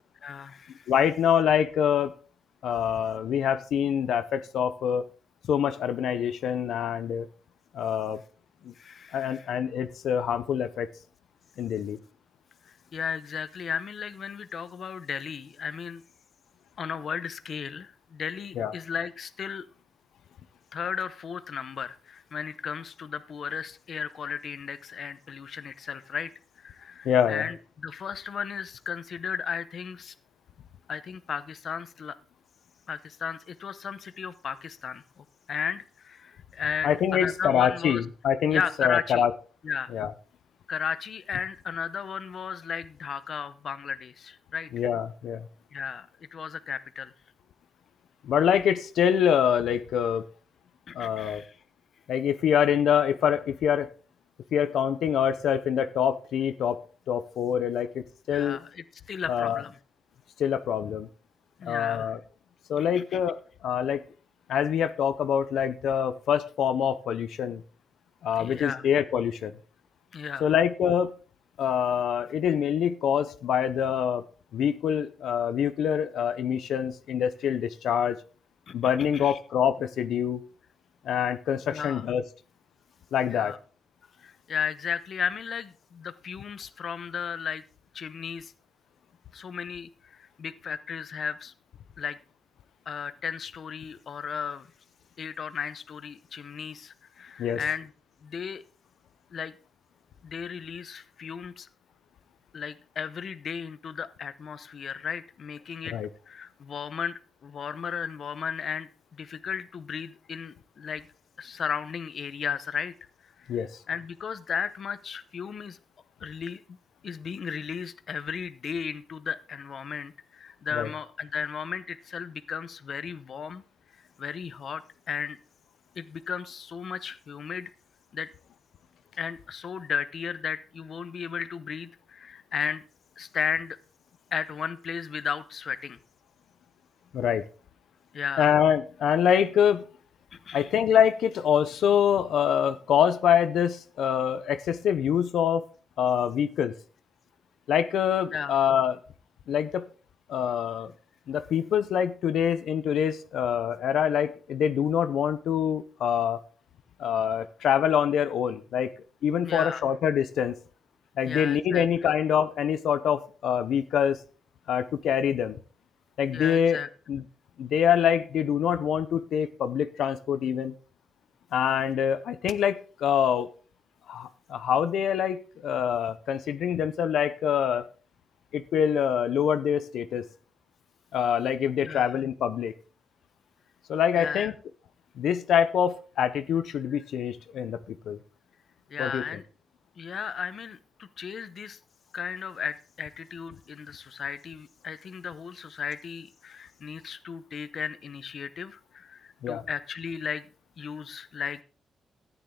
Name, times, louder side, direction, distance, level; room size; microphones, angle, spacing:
voice 1, 0.2-0.9 8.7-9.6 12.6-16.0 16.8-19.7 20.7-26.3 26.6-30.1 30.9-32.2 32.9-38.0 38.5-39.2 39.6-39.9 40.7-44.7 45.7-46.1 46.3-47.1 50.9-51.5 58.3-59.8 61.6-62.1 62.9-63.2 68.4-68.9 70.1-70.5 78.7-78.8 79.1-79.4 81.7-82.1 83.3-83.6 84.2-87.6 87.9-88.5 89.3-91.5 92.0-92.2 92.9-94.7 95.2-97.9 98.2-98.6 99.3-99.5 100.2-101.7 102.5-106.0 106.3-111.0 111.4-112.9 113.2-113.6 113.9-115.8 116.2-116.8 117.0-123.6 124.2-125.4 126.0-127.7 128.1-128.3 129.2-132.8 133.2-133.8 134.3-136.0 138.1-138.5 140.3-140.7 148.3-148.5 159.4-159.8 161.3-161.9 166.3-166.9 181.8-182.2 184.2-184.5 188.9-189.4 190.0-191.8 192.1-200.5 200.8-201.6, left 7 dB, 50° left, 0.7 m, -34 dB
voice 2, 0.9-2.1 2.6-5.0 5.5-7.3 7.7-8.2 8.6-8.7 9.1-10.9 11.6-12.0 18.6-18.7 27.0-27.5 36.8-39.3 39.9-40.1 44.7-45.5 48.2-50.3 50.9-51.4 52.1-53.9 54.5-58.6 59.3-59.6 60.4-61.1 61.7-62.2 62.7-64.0 64.5-67.6 68.2-69.5 70.4-71.1 71.6-74.2 74.5-78.2 78.7-80.4 81.0-82.2 83.1-83.5 97.4-97.6 105.9-106.1 113.5-113.8 120.7-120.9 137.1-137.4 138.4-139.8 140.5-145.6 146.0-146.8 147.7-149.0 149.5-149.9 150.3-150.9 151.3-156.4 157.0-158.9 159.2-160.6 161.2-164.2 164.7-165.6 166.2-166.8 167.1-167.2 167.6-170.7 171.5-173.5 174.1-177.9 178.5-180.3 181.1-182.7 183.9-184.5 185.2-188.2 189.0-189.2 199.4-199.6, left 9 dB, 90° left, 0.6 m, -25 dB
13.5 x 9.3 x 3.7 m
wide cardioid pair, 150°, 0 cm